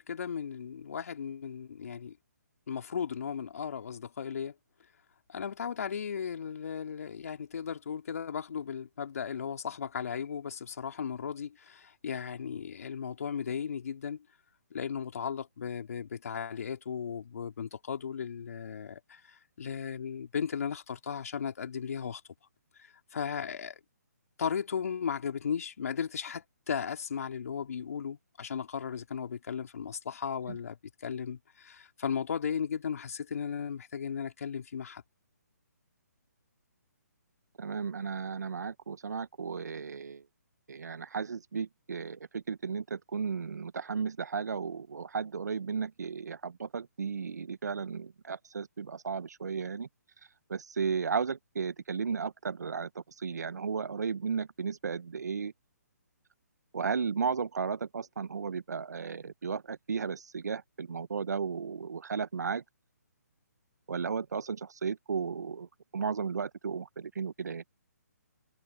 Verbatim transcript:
كده من واحد من يعني المفروض إن هو من أقرب أصدقائي ليّا، أنا متعوّد عليه ال ال يعني تقدر تقول كده باخده بالمبدأ اللي هو صاحبك على عيبه، بس بصراحة المرّة دي يعني الموضوع مضايقني جدًا، لإنه متعلّق ب ب بتعليقاته وب بانتقاده لل للبنت اللي أنا اخترتها عشان أتقدّم ليها وأخطبها. ف طريقته ما عجبتنيش، ما قدرتش حتى أسمع للي هو بيقوله عشان أقرّر إذا كان هو بيتكلّم في المصلحة إمم. والّا بيتكلّم فالموضوع ضايقني جدًا وحسّيت إن أنا محتاج إن أنا أتكلّم فيه مع حد. تمام، أنا أنا معاك وسامعك، ويعني حاسس بيك. فكرة إن أنت تكون متحمّس لحاجة و وحد قريب منّك ي يحبّطك دي دي فعلًا إحساس بيبقى صعب شوية يعني، بس عاوزك تكلّمني أكتر عن التفاصيل، يعني هو قريب منّك بنسبة قد إيه؟ وهل معظم قراراتك أصلًا هو بيبقى آآ بيوافقك فيها بس جه في الموضوع ده و وخَلَف معاك، والّا هو أنتم أصلًا شخصيتكم في معظم الوقت بتبقوا مختلفين وكده يعني؟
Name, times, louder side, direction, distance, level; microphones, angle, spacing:
voice 1, 0.0-2.2 2.7-4.5 5.3-14.2 14.7-22.2 22.8-23.8 24.4-35.0, left 7 dB, 60° left, 3.5 m, -36 dB
voice 2, 37.6-40.2 40.7-49.9 50.5-55.5 56.7-62.6 63.9-65.7 65.9-67.6, right 5 dB, 75° right, 1.0 m, -34 dB
hypercardioid pair, 145°, 9 cm